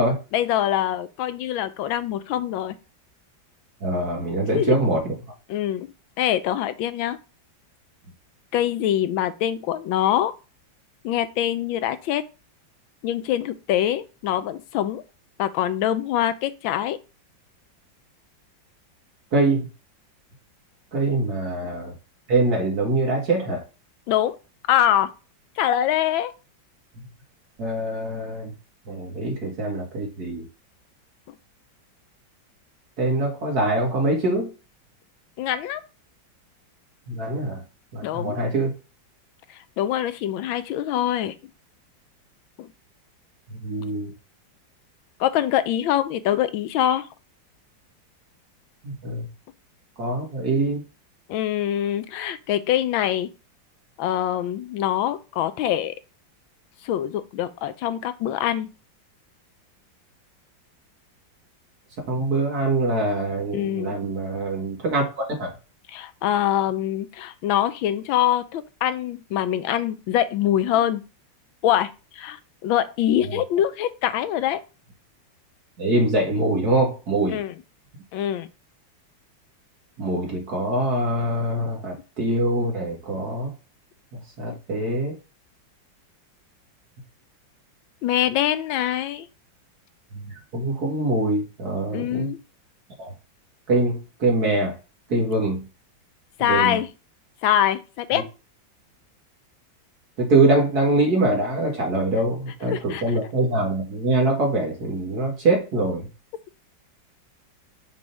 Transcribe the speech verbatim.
Thôi, Bây giờ là coi như là cậu đang một không rồi. ờ, mình đang dẫn trước một đúng không? Ừ. Thế để tớ hỏi tiếp nhá. Cây gì mà tên của nó nghe tên như đã chết, nhưng trên thực tế nó vẫn sống và còn đơm hoa kết trái. Cây cây mà tên lại giống như đã chết hả? Đúng. À, trả lời đi. Ờ, mình nghĩ thử xem là cây gì. Tên nó có dài không? Có mấy chữ? Ngắn lắm. Ngắn hả? Ngắn Đúng. Một hai chữ. Đúng rồi, nó chỉ một hai chữ thôi. Ừm, Có cần gợi ý không thì tớ gợi ý cho. ờ, có gợi ý. Ừm, cái cây này ờ, nó có thể sử dụng được ở trong các bữa ăn. Xong bữa ăn là Ừm, làm ờ, thức ăn luôn đấy hả? ờ, nó khiến cho thức ăn mà mình ăn dậy mùi hơn. Uầy, gợi ý Ồ, hết nước hết cái rồi đấy. để im dậy mùi đúng không? Ừ. Mùi. Ừ. Mùi thì có ờ, hạt tiêu này, có sa tế. Mè đen này. cũng cũng mùi ờ, cũng Ừ. cây cây mè, cây vừng, vừng. Sai. Sai. Sai bét. Từ từ đang đang nghĩ mà đã trả lời đâu, đang thử xem là cây nào mà nghe nó có vẻ nó chết rồi.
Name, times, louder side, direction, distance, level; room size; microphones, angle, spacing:
voice 1, 0.3-2.8 4.5-4.8 5.5-5.9 6.2-7.2 8.5-10.3 11.0-12.2 13.0-15.0 15.4-17.0 24.1-24.4 24.7-25.1 25.6-26.3 35.4-35.8 37.3-37.4 38.0-38.4 39.8-41.3 42.6-42.7 45.2-47.1 51.3-53.3 54.0-55.9 56.8-58.7 63.5-63.9 65.9-71.0 71.6-74.6 77.3-77.5 78.1-78.5 84.5-84.6 88.0-89.3 91.9-92.4 96.4-96.9 97.4-98.3 102.7-103.0, left 11 dB, 85° left, 1.4 m, -24 dB
voice 2, 3.8-5.1 19.3-19.7 20.9-21.9 22.3-23.6 27.6-28.5 28.9-30.5 33.0-34.5 37.1-37.6 37.9-38.7 43.6-44.1 48.8-49.3 50.0-50.8 62.1-65.0 65.4-65.5 75.8-77.4 80.0-83.5 84.1-85.2 90.1-92.3 93.0-93.1 93.7-94.8 95.1-95.7 96.5-96.8 98.1-98.2 100.2-106.1, right 2 dB, 55° right, 2.0 m, -23 dB
6.0 x 3.2 x 5.3 m
omnidirectional pair, 2.1 m